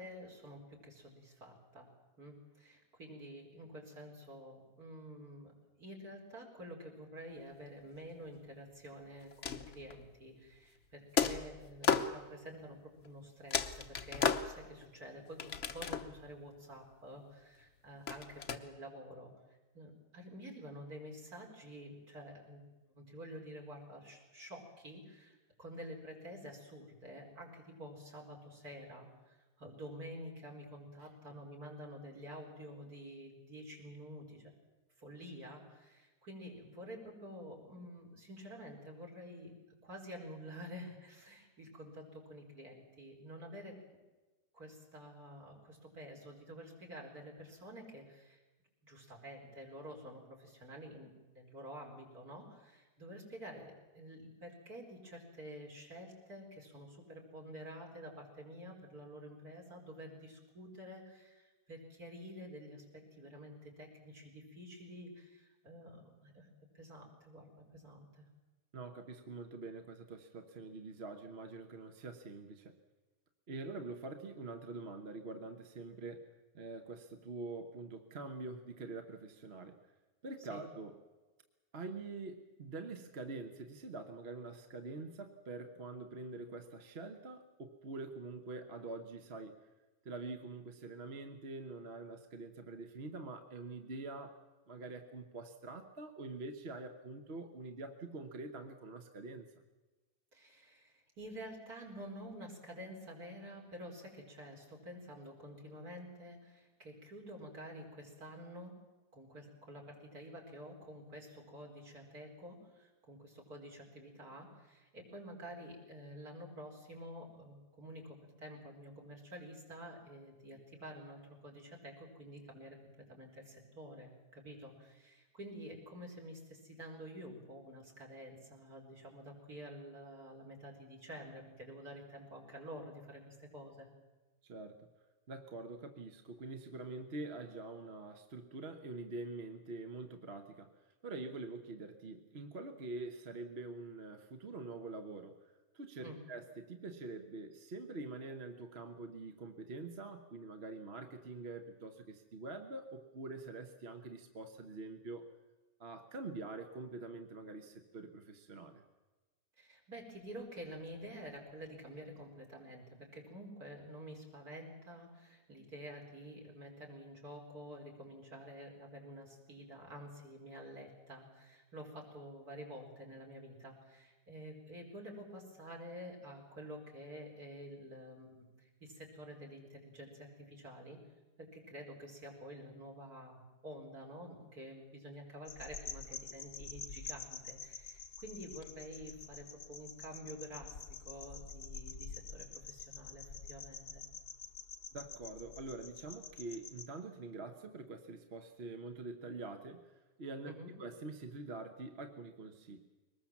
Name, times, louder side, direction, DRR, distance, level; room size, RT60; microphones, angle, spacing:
voice 1, 0.0-1.9 2.2-19.3 19.7-34.5 35.0-39.5 39.8-43.8 44.5-48.4 48.8-66.5 66.7-68.3 80.4-80.6 100.3-108.7 109.1-133.9 146.0-146.2 159.6-178.5 178.8-181.0 181.4-194.0 200.4-200.7, equal, 65° right, 0 dB, 4.7 m, -50 dB
sound 1, 9.2-10.1 11.2-12.1 13.0-13.1 13.5-14.9 15.4-16.2 18.1-18.6, left 6 dB, 50° left, 1.2 m, -34 dB
voice 2, 68.7-72.7 73.5-76.3 76.5-79.8 80.2-80.9 81.7-89.5 90.0-94.4 94.7-99.5 134.4-134.8 135.3-145.4 145.7-155.2 155.8-158.8 194.9-199.8 200.2-202.8, right 3 dB, 45° right, 5 dB, 1.3 m, -45 dB
sound 2, 185.5-196.9, left 5 dB, 85° left, 2.0 m, -48 dB
22.5 x 20.0 x 7.2 m, 1.2 s
omnidirectional pair, 1.7 m